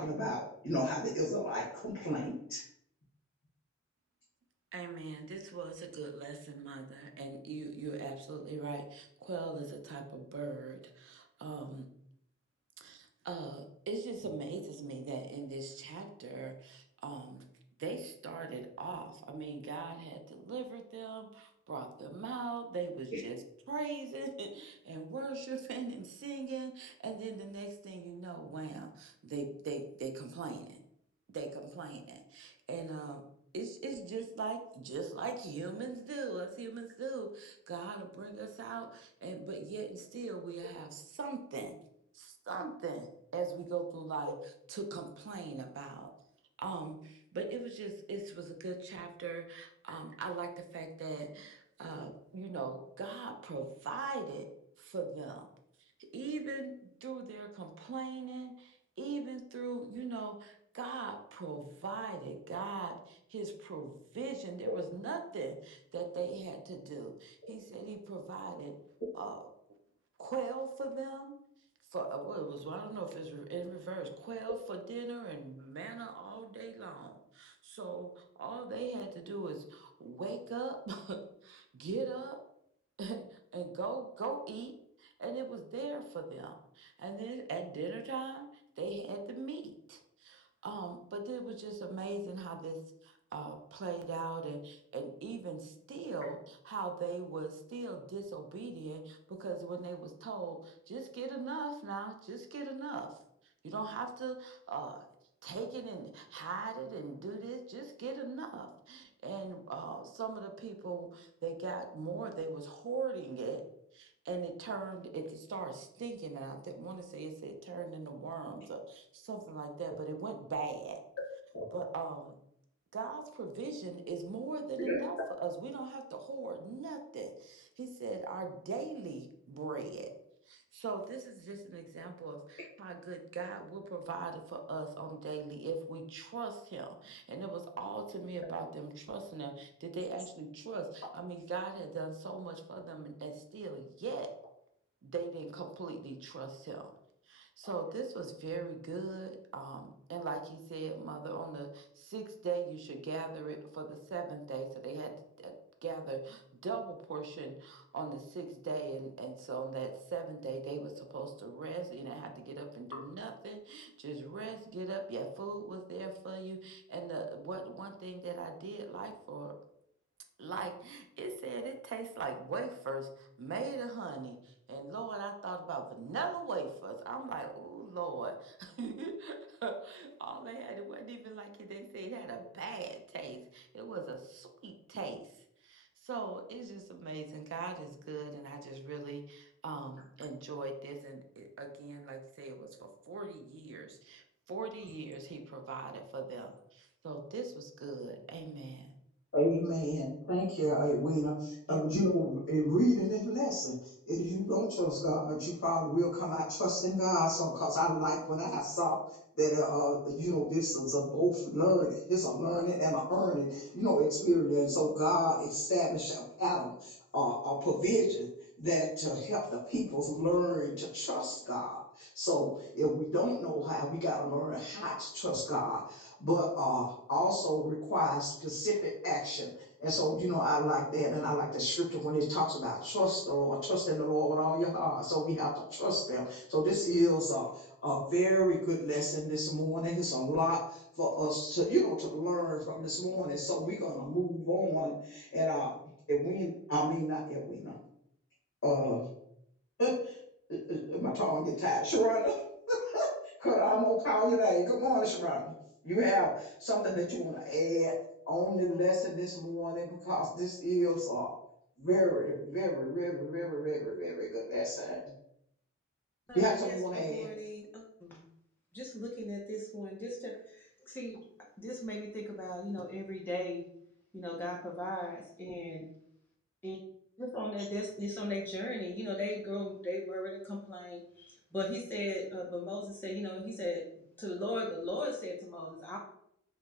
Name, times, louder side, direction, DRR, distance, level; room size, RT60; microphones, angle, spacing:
voice 1, 0.0-2.6 23.1-23.2 121.5-121.6 124.8-125.0 162.9-163.0 199.3-209.0 209.4-218.3 218.6-229.5 229.8-245.7 246.1-247.8 248.6-249.0 249.8-250.2 250.5-252.4 252.7-253.1 253.4-255.5 255.8-257.9 258.3-261.3 261.8-265.1 266.3-267.3, equal, 85° left, -6 dB, 0.7 m, -31 dB
voice 2, 4.7-11.9 12.8-17.4 17.8-30.8 31.3-33.2 33.5-41.8 42.1-44.4 44.7-46.1 46.6-54.5 54.8-55.5 56.1-68.8 69.1-69.4 70.2-71.3 71.9-82.4 83.0-83.2 83.5-84.7 85.0-88.5 88.8-92.8 93.0-103.1 103.6-105.0 105.4-113.6 113.9-121.0 121.7-122.4 122.9-130.1 130.5-144.3 145.0-146.9 147.3-155.1 155.4-155.5 155.8-169.5 170.4-185.3 185.6-198.9 201.7-201.8, right 4 dB, 70° right, 5 dB, 0.4 m, -41 dB
voice 3, 266.3-268.2 268.7-271.2 271.6-273.6 274.1-275.8 276.6-276.8 277.2-283.8 284.2-286.0, left 1 dB, 10° left, -1 dB, 0.5 m, -38 dB
2.7 x 2.0 x 2.3 m, 0.70 s
head